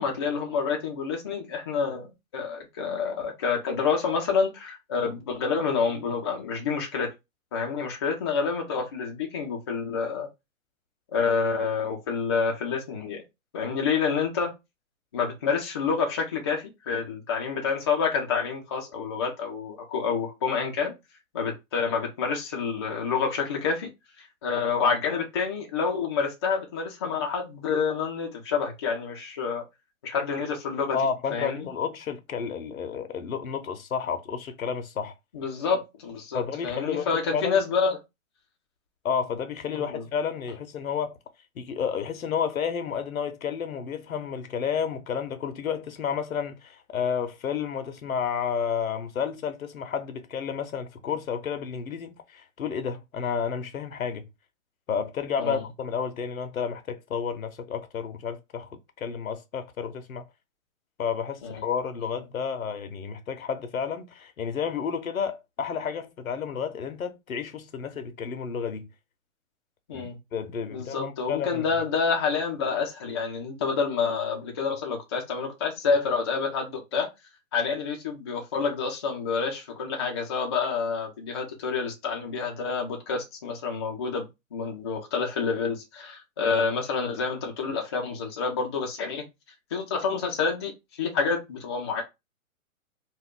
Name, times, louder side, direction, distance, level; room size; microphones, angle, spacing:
voice 1, 0.0-7.1 7.5-10.3 11.1-13.2 13.5-14.5 15.1-20.9 21.3-23.9 24.4-29.6 30.0-31.7 35.3-38.0 39.7-40.1 55.4-55.6 61.4-61.6 69.9-70.2 70.7-77.1 77.5-89.2 89.7-92.0, left 5 dB, 20° left, 0.3 m, -28 dB
voice 2, 30.9-35.1 36.3-37.6 39.0-41.2 41.6-54.3 54.9-60.2 61.0-68.9 69.9-71.6, left 7 dB, 85° left, 0.7 m, -31 dB
2.5 x 2.1 x 3.5 m
hypercardioid pair, 125°, 41 cm